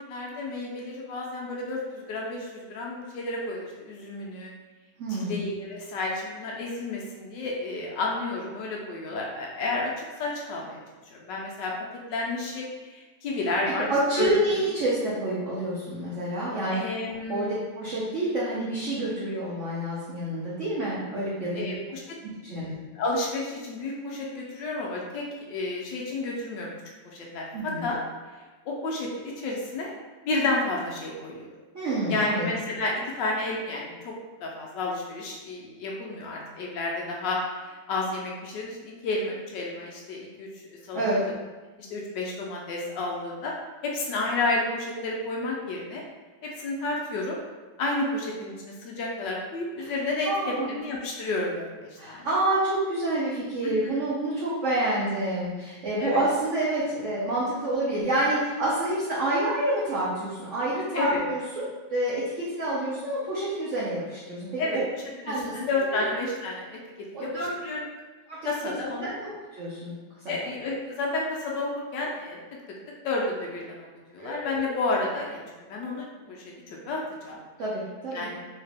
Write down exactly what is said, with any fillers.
Nerede meyveleri bazen böyle dört yüz gram, beş yüz gram şeylere koyuyorlar, işte üzümünü, Hımm. çileğini vs. Şimdi bunlar ezilmesin diye, eee, anlıyorum, öyle koyuyorlar. E eğer açıksa aç kalmaya çalışıyorum. Ben mesela paketlenmişi kiviler Peki, var, işte açığı böyle neyin içerisine koyup alıyorsun mesela? Yani oradaki Emm poşet değil de, hani, bir şey götürüyor olman lazım yanında, değil mi? Öyle ya da Eee, poşet içine mi? alışveriş için büyük poşet götürüyorum ama tek, eee, şey için götürmüyorum, küçük poşetler. Hı hı. Fakat o poşetin içerisine birden fazla şey koyuyorum. Hımm, Yani evet. mesela iki tane ev yani çok da fazla alışveriş, iii, yapılmıyor artık. Evlerde daha az yemek pişirildiği için iki elma, üç elma, işte iki üç salatalık, Evet. işte üç beş domates aldığında hepsini ayrı ayrı poşetlere koymak yerine hepsini tartıyorum. Aynı poşetin içine sığacak kadar koyup üzerine de A! etiketlerini yapıştırıyorum dört beş tane. A! Çok güzel bir Hı fikir. hı. Bunu bunu çok beğendim. Eee, bu Evet. aslında evet, eee, mantıklı olabilir. Yani aslında hepsini ayrı ayrı mı tartıyorsun? Ayrı Evet. tartmıyorsun, eee, etiketini alıyorsun ama poşetin üzerine yapıştırıyorsun. Peki o Evet, poşetin üstüne dört tane, beş tane etiketi O dört yapıştırıyorum. dört etiketi Kasada birden onu mi okutuyorsun E kasada? eee, zaten kasada okurken, eee, tık tık tık dördünü de birden okutuyorlar. Ben de bu arada, ya çünkü ben onu poşeti çöpe atacağım. Tabii, tabii. Yani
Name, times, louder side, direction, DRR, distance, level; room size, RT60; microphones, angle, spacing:
voice 1, 0.1-4.5 5.1-10.8 11.1-11.7 12.1-14.6 16.7-17.5 21.5-22.0 22.5-22.7 22.9-26.7 27.0-28.0 28.7-29.9 30.2-31.5 32.1-34.1 34.4-41.0 41.8-43.5 43.8-46.0 46.4-47.4 47.8-52.3 53.6-53.9 56.0-56.2 60.9-61.3 64.6-66.8 67.1-67.9 68.4-69.1 70.3-72.4 73.0-75.4 75.7-77.4 78.1-78.4, left 2 dB, 70° left, -2 dB, 1.1 m, -31 dB
voice 2, 5.0-5.4 13.9-16.8 17.3-21.6 22.4-22.7 27.5-27.8 31.7-32.5 40.9-41.2 49.8-49.9 50.2-50.7 52.0-61.6 61.9-64.8 65.3-65.5 65.9-66.0 67.1-67.5 68.3-68.5 69.0-70.0 70.2-70.3 74.2-74.7 77.6-78.3, right 1 dB, 90° right, -8 dB, 0.6 m, -28 dB
3.2 x 2.8 x 3.4 m, 1.3 s
omnidirectional pair, 2.2 m